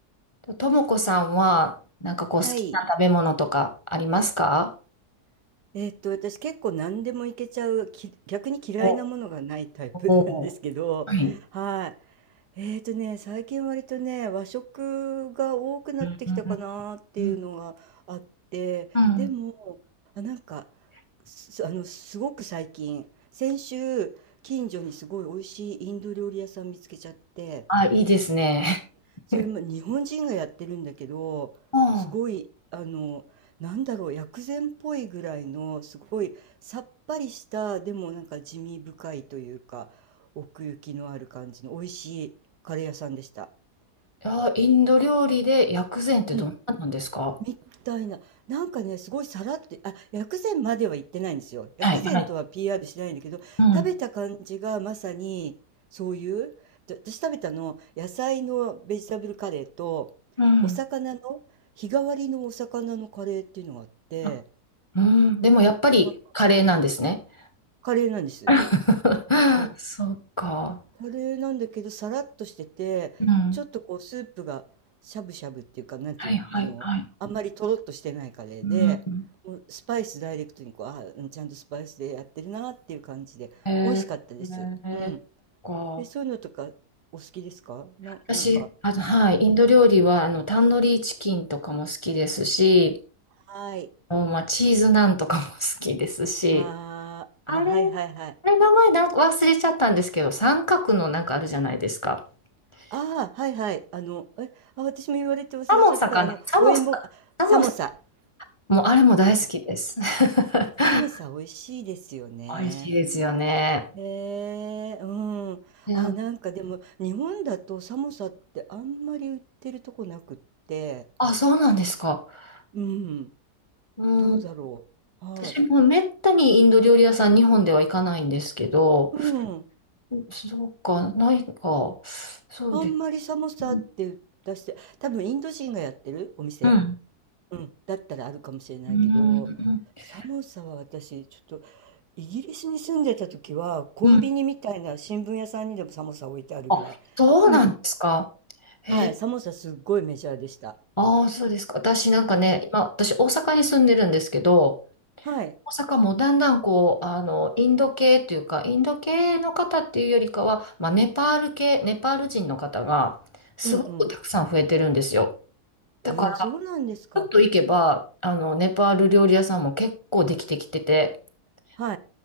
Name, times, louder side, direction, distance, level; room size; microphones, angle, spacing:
voice 1, 0.6-1.7 2.0-4.7 8.8-9.0 10.1-10.4 11.1-11.3 16.0-16.6 17.2-17.4 18.9-19.3 27.7-28.8 29.3-29.4 31.7-32.1 44.2-46.5 46.8-47.4 51.8-52.2 53.6-53.8 60.4-60.8 64.9-67.2 68.5-70.8 73.2-73.6 76.2-77.1 78.6-79.2 83.6-84.0 84.5-85.1 85.6-86.0 88.1-93.0 94.1-96.7 97.5-97.9 98.4-102.2 105.7-106.8 107.4-107.7 108.7-111.0 112.5-113.9 115.9-116.1 121.2-122.6 124.0-124.4 125.4-129.1 130.1-132.8 133.6-133.8 136.6-136.9 138.9-140.3 144.0-144.2 146.7-146.9 147.2-148.2 148.8-149.1 151.0-154.8 155.7-163.2 163.6-163.8 164.2-165.3 166.0-166.4 167.2-171.2, left 1 dB, 25° left, 0.8 m, -21 dB
voice 2, 2.4-2.8 5.7-11.1 11.5-11.9 12.6-18.2 18.5-18.9 19.2-19.8 20.2-20.6 21.3-23.0 23.3-24.1 24.4-27.7 28.6-28.7 29.3-31.5 32.0-32.4 32.7-33.2 33.6-39.9 40.4-42.3 42.6-43.5 46.3-46.5 47.4-47.6 47.8-55.5 55.9-56.5 56.9-60.1 60.6-61.4 61.8-64.4 66.0-66.1 67.8-68.5 69.5-69.7 71.0-73.2 73.5-74.6 75.0-76.9 77.2-79.0 79.4-83.5 83.8-85.2 86.0-86.7 87.1-88.7 89.3-89.4 93.5-93.9 96.5-98.3 102.9-107.0 107.5-107.9 110.8-112.9 113.9-120.4 120.7-121.0 122.7-123.3 124.2-124.8 125.2-125.5 129.1-129.7 132.7-134.2 134.5-136.7 137.5-139.5 140.1-146.9 147.5-147.7 148.9-150.7 152.4-152.6 155.2-155.5 163.6-164.1 166.0-167.3 171.8-172.0, right 9 dB, 85° right, 1.5 m, -31 dB
11.5 x 7.1 x 4.9 m
omnidirectional pair, 1.7 m